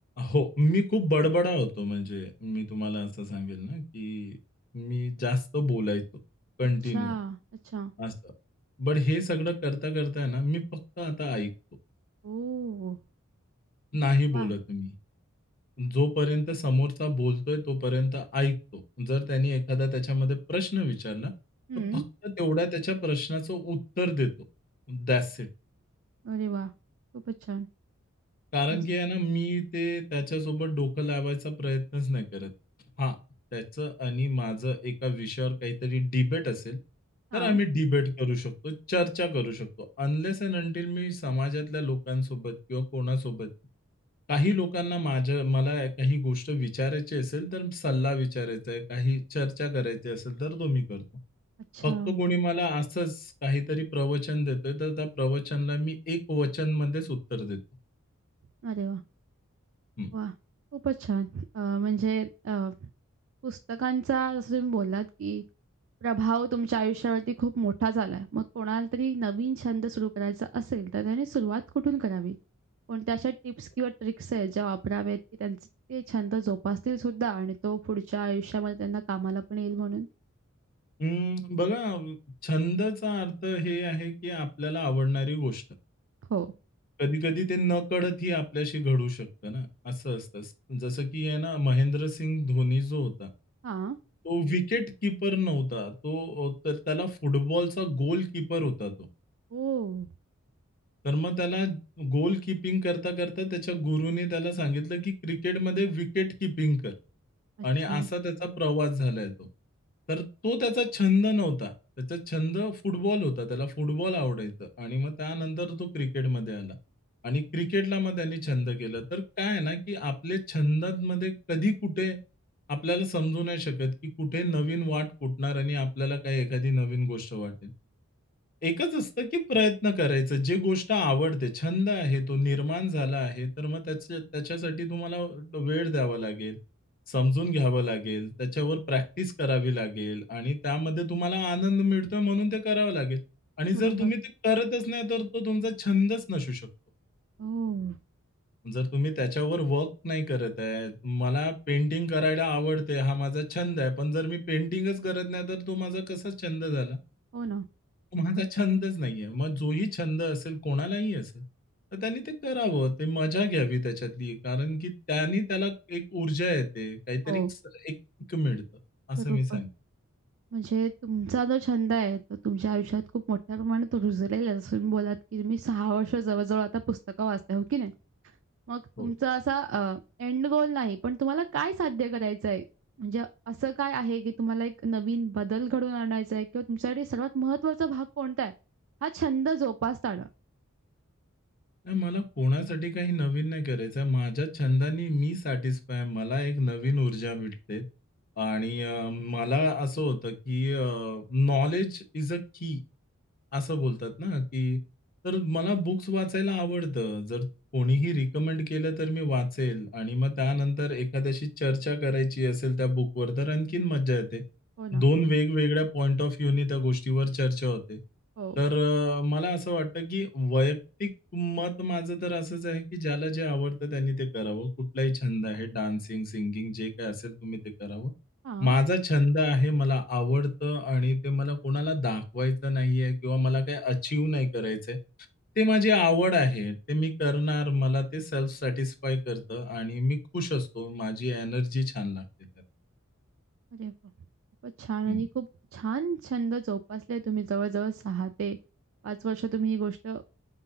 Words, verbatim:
हो, मी खूप बडबडा होतो म्हणजे मी तुम्हाला असं सांगेल ना, की मी जास्त बोलायचो अच्छा, कंटिन्यू अच्छा. असं. बट हे सगळं करता-करता आहे ना, मी फक्त आता ऐकतो. ओह! नाही वाह! बोलत मी. जोपर्यंत समोरचा बोलतोय तोपर्यंत ऐकतो. जर त्याने एखादा त्याच्यामध्ये प्रश्न विचारला, तर हं. फक्त तेवढ्या त्याच्या प्रश्नाचं उत्तर देतो. That's it. अरे वाह! खूपच छान. कारण की आहे ना, मी ते त्याच्यासोबत डोकं लावायचा प्रयत्नच नाही करत. हां, त्याचं आणि माझं एका विषयावर काहीतरी डिबेट असेल, तर हां. आम्ही डिबेट करू शकतो, चर्चा करू शकतो. अनलेस एंड अंटिल मी समाजातल्या लोकांसोबत किंवा कोणासोबत काही लोकांना माझ्या मला काही गोष्ट विचारायची असेल, तर सल्ला विचारायचा आहे, काही चर्चा करायची असेल, तर तो मी करतो. अच्छा. फक्त कोणी मला असंच काहीतरी प्रवचन देतोय, तर त्या प्रवचनाला मी एक वचनमध्येच उत्तर देतो. अरे वाह! हं. वाह! खूपच छान. अ, म्हणजे अ, पुस्तकांचा जसं तुम्ही बोललात, की प्रभाव तुमच्या आयुष्यावरती खूप मोठा झाला आहे. मग कोणाला तरी नवीन छंद सुरू करायचा असेल, तर त्याने सुरुवात कुठून करावी? कोणत्या अशा टिप्स किंवा ट्रिक्स आहेत ज्या वापराव्यात, की त्यांचे ते छंद जोपासतील सुद्धा आणि तो पुढच्या आयुष्यामध्ये त्यांना कामाला पण येईल म्हणून? अं, बघा छंदचा अर्थ हे आहे, की आपल्याला आवडणारी गोष्ट. हो. कधी-कधी ते नकळतही आपल्याशी घडू शकतं ना, असं असतं. जसं की आहे ना, महेंद्रसिंग धोनी जो होता, हां. तो विकेट कीपर नव्हता. तो अ, तर त्याला फुटबॉलचा गोलकीपर होता तो. ओह! तर मग त्याला गोल कीपिंग करता-करता त्याच्या गुरूने त्याला सांगितलं, की क्रिकेटमध्ये विकेट कीपिंग कर. आणि अच्छा. असा त्याचा प्रवास झालाय तो. तर तो त्याचा छंद नव्हता. त्याचा छंद फुटबॉल होता. त्याला फुटबॉल आवडायचं आणि मग त्यानंतर तो क्रिकेटमध्ये आला. आणि क्रिकेटला मग त्यांनी छंद केला. तर काय आहे ना, की आपले छंदांमध्ये कधी कुठे आपल्याला समजू नाही शकत, की कुठे नवीन वाट फुटणार आणि आपल्याला काही एखादी नवीन गोष्ट वाटेल. एकच असतं, की प्रयत्न करायचं. जे गोष्ट आवडते, छंद आहे, तो निर्माण झाला आहे, तर मग त्याच्या त्याच्यासाठी तुम्हाला वेळ द्यावा लागेल. समजून घ्यावं लागेल, त्याच्यावर प्रॅक्टिस करावी लागेल आणि त्यामध्ये तुम्हाला आनंद मिळतोय म्हणून ते करावं लागेल. आणि जर बरोबर. तुम्ही ते करतच नाही, तर तो तुमचा छंदच नसू शकतो. ओह! जर तुम्ही त्याच्यावर वर्क नाही करत आहे, मला पेंटिंग करायला आवडते, हा माझा छंद आहे. पण जर मी पेंटिंगच करत नाही, तर तो माझा कसा छंद झाला? हो ना. तो माझा छंदच नाहीये. मग जोही छंद असेल, कोणालाही असेल, तर त्यांनी ते करावं. ते मजा घ्यावी त्याच्यातली. कारण की त्याने त्याला एक ऊर्जा येते, काहीतरी हो. एक स एक किक मिळतं, असं मी बरोबर. सांगेन. म्हणजे तुमचा जो छंद आहे, तो तुमच्या आयुष्यात खूप मोठ्या प्रमाणात रुजलेला आहे. जसं तुम्ही बोललात, की तुम्ही सहा वर्ष जवळ-जवळ आता पुस्तकं वाचताय, हो की नाही? मग हो. तुमचा असा अ, एंड गोल नाही, पण तुम्हाला काय साध्य करायचं आहे? म्हणजे असं काय आहे, की तुम्हाला एक नवीन बदल घडवून आणायचा आहे किंवा तुमच्यासाठी सर्वात महत्त्वाचा भाग कोणता आहे? हा छंद जोपासताना. नाही मला कोणासाठी काही नवीन नाही करायचं आहे. माझ्या छंदानी मी सॅटिस्फाय मला एक नवीन ऊर्जा भेटते आणि अ, मला असं होतं, की अ, नॉलेज इस अ की असं बोलतात ना, की तर मला बुक्स वाचायला आवडतं. जर कोणीही रिकमेंड केलं तर मी वाचेल आणि मग त्यानंतर एखाद्याशी चर्चा करायची असेल त्या बुकवर तर आणखीन मज्जा येते. हो ना. दोन वेगवेगळ्या पॉइंट ऑफ व्ह्यूनी त्या गोष्टीवर चर्चा होते. हो. तर अ, मला असं वाटतं, की वैयक्तिक मत माझं तर असंच आहे, की ज्याला जे आवडतं त्यांनी ते करावं. कुठलाही छंद आहे, डान्सिंग, सिंगिंग जे काही असेल तुम्ही ते करावं. हां. माझा छंद आहे, मला आवडतं आणि ते मला कोणाला दाखवायचं नाहीये किंवा मला काही अचीव्ह नाही करायचंय. ते माझी आवड आहे. ते मी करणार. मला ते सेल्फ सॅटिस्फाय करतं आणि मी खुश असतो. माझी एनर्जी छान लागते त्यात. अरे वाह! खूपच छान हं. आणि खूप छान छंद जोपासले तुम्ही जवळ-जवळ सहा ते पाच वर्ष तुम्ही ही गोष्ट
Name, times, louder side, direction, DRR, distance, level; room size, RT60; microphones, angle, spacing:
voice 1, 0.2-4.4 4.7-6.0 6.6-7.1 8.0-8.1 8.8-11.5 13.9-14.9 15.8-21.3 21.9-24.3 24.9-25.5 28.5-32.5 33.0-33.2 33.5-36.8 37.3-43.5 44.3-51.0 51.8-57.6 60.0-60.1 81.0-82.2 82.4-85.6 87.0-93.3 94.2-99.1 101.0-106.9 107.6-109.5 110.1-116.8 117.2-122.2 122.7-127.7 128.6-136.6 137.1-143.2 143.6-146.6 148.6-157.0 158.1-161.4 161.9-167.4 167.8-167.9 168.3-168.6 169.1-169.7 179.0-179.1 191.8-197.9 198.4-202.8 203.5-204.8 205.2-207.5 207.7-214.4 214.9-218.0 218.6-228.1 228.6-235.0 235.6-242.2 245.1-245.2, left 1 dB, 40° left, 6 dB, 0.8 m, -28 dB
voice 2, 6.9-7.4 7.7-7.9 12.2-13.0 14.3-14.5 21.7-22.0 26.2-26.7 27.3-27.7 28.7-28.9 37.3-37.6 51.7-52.1 58.6-59.0 60.1-60.3 60.7-62.7 63.4-65.4 66.0-72.4 72.9-75.6 75.9-80.1 86.3-86.5 93.6-94.0 99.5-100.1 107.9-108.1 143.7-144.1 147.4-148.0 157.3-157.7 167.3-167.5 169.2-169.6 170.5-177.9 178.7-182.6 183.0-188.5 189.0-190.3 214.8-215.0 218.4-218.6 228.4-228.7 243.7-243.9 244.6-248.6 249.0-250.3, right 6 dB, 60° right, 8 dB, 0.3 m, -30 dB
4.5 x 3.8 x 2.6 m, 0.32 s
head